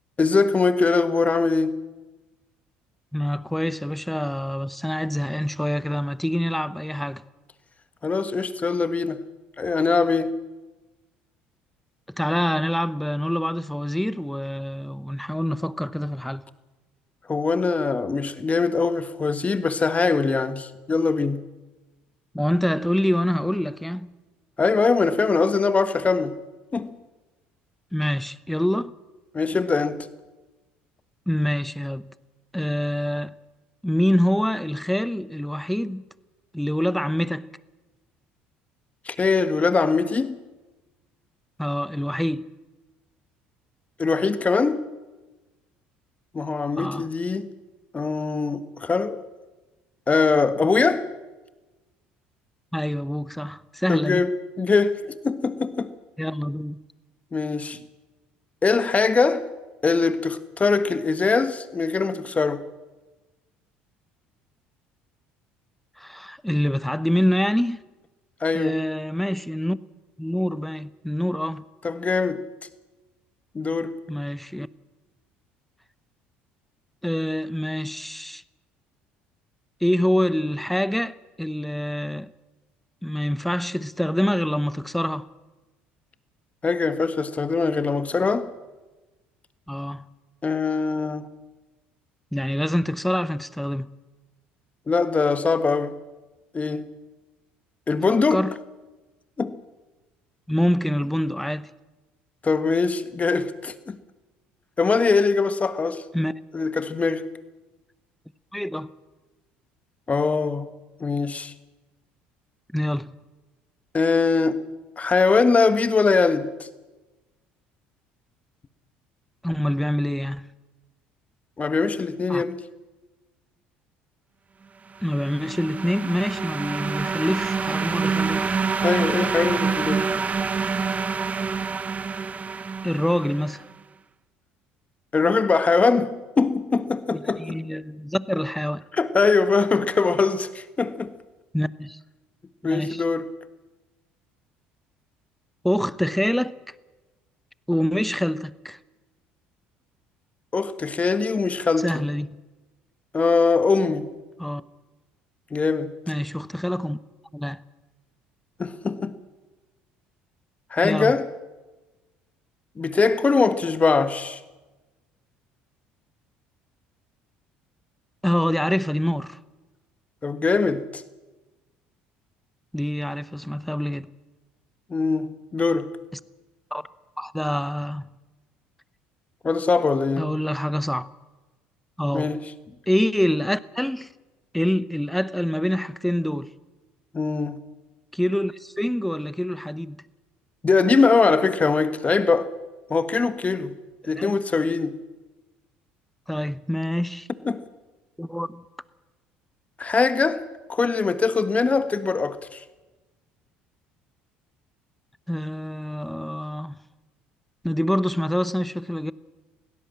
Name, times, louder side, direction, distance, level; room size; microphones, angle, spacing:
voice 1, 0.2-1.8 8.0-9.2 9.6-10.3 17.3-21.4 24.6-26.4 26.7-27.0 29.3-30.1 39.0-40.4 44.0-44.9 46.3-47.5 47.9-49.2 50.1-51.1 53.9-55.9 57.3-57.8 58.6-59.5 59.8-62.6 68.4-68.8 71.8-72.5 73.5-74.0 86.6-88.5 90.4-91.3 94.9-96.0 96.5-97.0 97.9-98.5 99.4-99.6 102.4-104.0 104.8-106.0 106.5-107.3 110.1-110.7 111.0-111.5 113.9-114.6 115.0-116.5 121.6-122.6 128.8-130.1 135.1-137.6 138.9-141.1 142.6-143.3 150.5-152.0 153.1-154.1 155.5-155.9 158.6-159.1 160.7-161.3 162.8-164.4 170.2-171.0 174.9-175.9 179.4-180.3 182.1-182.4 187.1-187.6 190.6-192.5 192.9-193.7 194.1-195.0 197.4-197.6 199.8-202.6, left 4 dB, 30° left, 1.5 m, -22 dB
voice 2, 3.1-7.2 12.2-16.4 22.3-24.1 27.9-28.9 31.3-32.1 32.5-33.3 33.8-36.1 36.5-37.5 41.6-42.5 46.8-47.1 52.7-54.2 56.2-56.8 66.0-67.8 68.5-69.8 70.2-71.6 74.1-74.7 77.0-78.4 79.8-82.3 83.0-85.3 89.7-90.0 92.3-93.9 98.1-98.5 100.5-101.7 106.1-106.3 108.5-108.9 112.7-113.1 119.4-120.4 122.3-122.4 125.0-128.6 132.8-133.6 137.1-138.8 141.5-142.0 142.6-143.0 145.6-146.6 147.7-148.8 151.8-152.4 154.4-154.6 156.1-157.0 157.3-157.6 160.8-161.1 168.2-169.4 172.7-174.1 176.7-176.8 177.2-178.0 180.2-181.1 182.0-182.4 182.9-184.1 184.5-186.5 188.1-190.0 194.1-194.4 196.3-197.3 198.2-198.6 205.3-206.8 207.6-209.1, equal, 5° left, 0.9 m, -26 dB
sound 1, 125.0-133.6, right 5 dB, 30° right, 0.8 m, -27 dB
22.0 x 17.0 x 7.6 m
hypercardioid pair, 65°, 5 cm